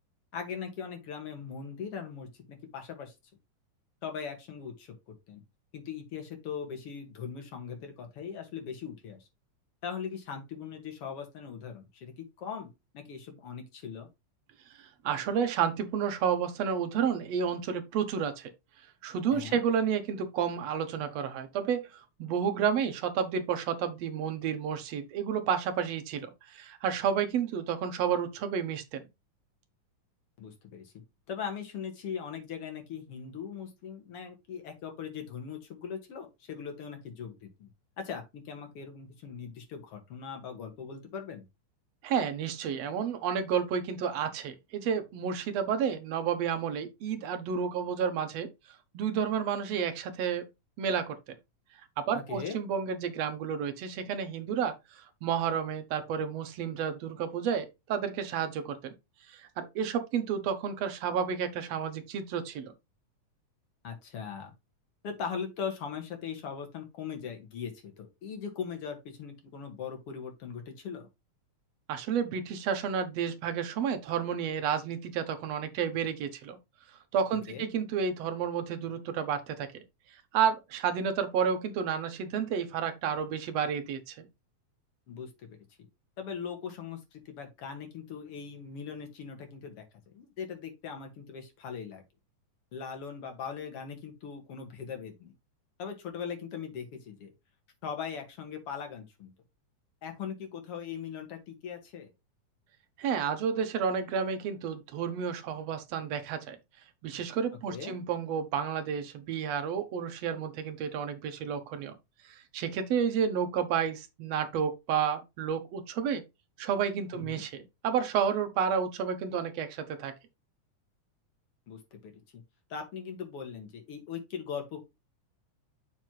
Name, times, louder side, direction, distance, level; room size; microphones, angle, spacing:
voice 1, 0.3-3.1 4.0-5.4 5.7-9.3 9.8-14.1 19.3-19.6 30.4-37.7 38.0-41.5 52.1-52.6 63.8-64.5 65.0-71.1 77.5-77.7 85.1-85.6 86.2-89.8 90.1-92.0 92.7-95.3 95.8-97.3 97.8-99.3 100.0-102.1 107.7-108.0 117.1-117.4 121.7-122.4 122.7-124.8, left 7 dB, 50° left, 2.4 m, -40 dB
voice 2, 15.0-18.5 19.0-29.0 42.0-48.5 48.9-50.5 50.8-51.4 52.0-54.7 55.2-58.9 59.3-62.7 71.9-76.6 77.1-79.7 80.3-84.3 103.0-106.6 107.0-112.0 112.3-116.2 116.6-120.1, right 7 dB, 65° right, 2.0 m, -31 dB
7.6 x 3.3 x 4.5 m
omnidirectional pair, 3.5 m